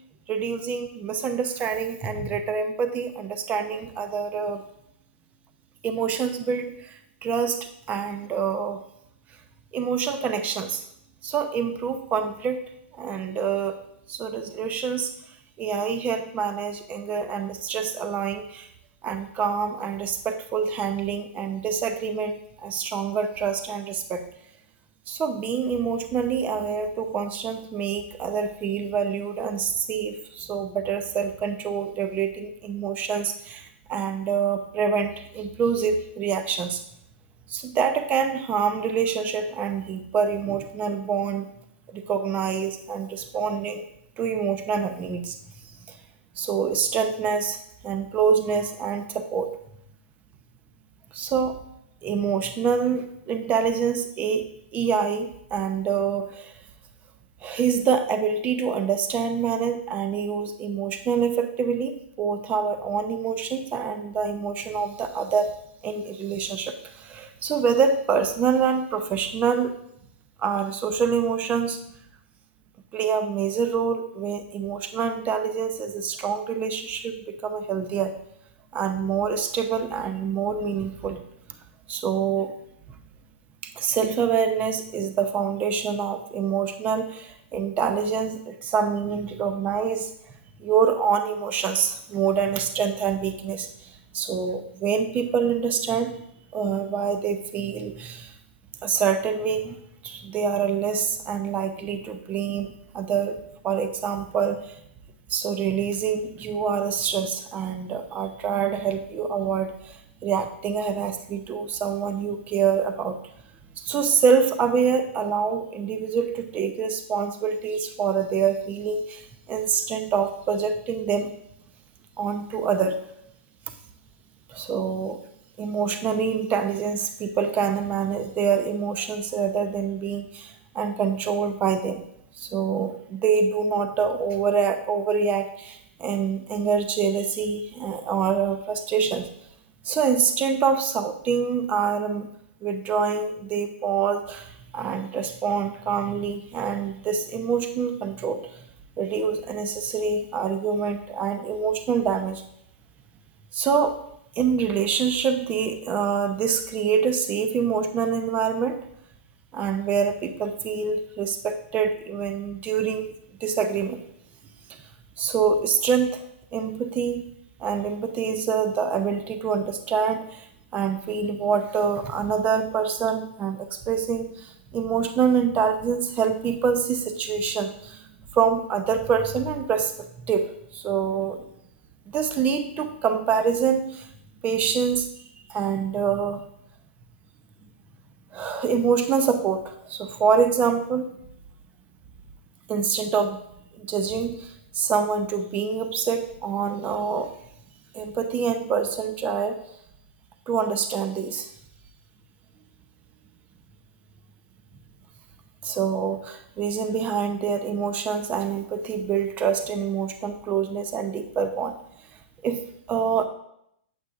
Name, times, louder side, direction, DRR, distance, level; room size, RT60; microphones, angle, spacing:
voice 1, 0.3-4.7 5.8-8.8 9.7-10.8 11.2-12.7 13.0-13.8 14.1-15.1 15.6-18.7 19.0-24.2 25.1-36.8 37.5-41.5 41.9-43.9 44.2-45.4 45.9-46.0 46.4-49.6 51.1-51.6 52.0-54.5 54.7-56.6 57.4-65.6 65.8-69.7 70.4-71.8 72.9-78.2 78.7-81.2 81.9-82.5 83.6-90.1 90.6-96.2 96.5-98.3 98.8-103.4 103.6-104.8 105.3-113.2 113.8-121.3 122.2-123.0 123.7-123.8 124.5-125.2 125.6-132.0 132.3-139.3 139.8-142.3 142.6-148.6 149.0-152.4 153.5-154.0 154.4-158.8 159.5-163.1 163.4-164.0 164.7-164.8 165.2-166.2 166.5-167.3 167.6-170.5 170.7-178.0 178.3-181.4 182.1-184.1 184.4-185.1 185.5-186.4 188.3-191.1 192.7-193.4 193.8-197.3 197.9-199.6 200.5-201.5 205.6-211.8 212.4-213.3, right 6 dB, 25° right, 8 dB, 0.7 m, -26 dB
8.7 x 7.9 x 2.5 m, 0.73 s
hypercardioid pair, 130°, 6 cm